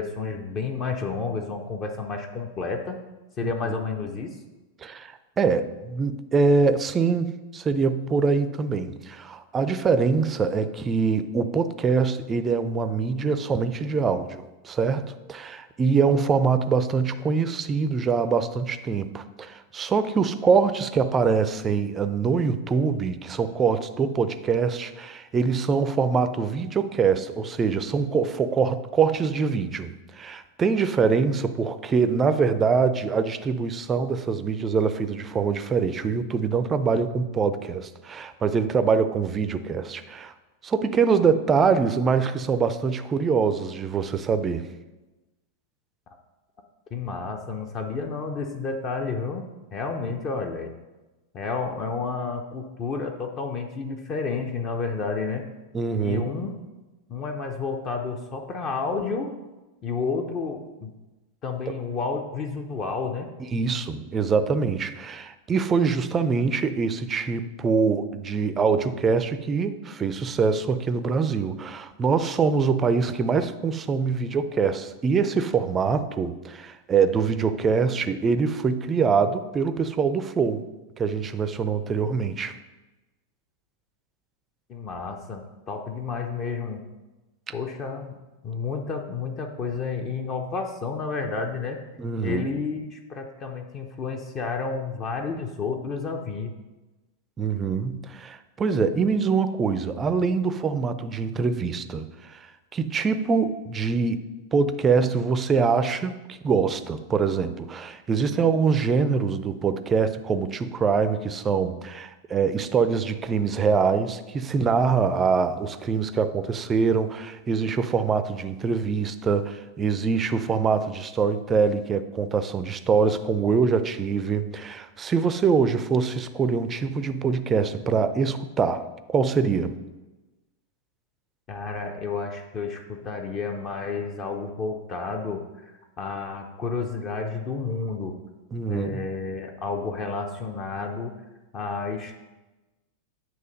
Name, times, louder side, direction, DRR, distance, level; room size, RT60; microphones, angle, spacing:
voice 1, 0.0-3.0 3.4-4.4 46.9-49.5 49.7-50.7 51.3-55.5 56.0-56.5 57.1-59.3 59.8-60.9 61.4-63.3 84.7-86.8 87.5-88.2 88.4-91.8 92.2-96.5 131.5-135.7 136.0-138.2 138.7-141.1 141.5-142.2, left 4 dB, 30° left, 3 dB, 0.7 m, -31 dB
voice 2, 3.4-3.8 4.8-40.3 40.6-44.7 55.7-56.2 63.5-80.7 81.0-82.6 92.0-92.5 97.4-104.2 104.5-129.8 138.5-139.1, right 5 dB, 20° right, 10 dB, 0.5 m, -24 dB
8.8 x 3.2 x 5.1 m, 1.1 s
figure-of-eight pair, 90°, 0 cm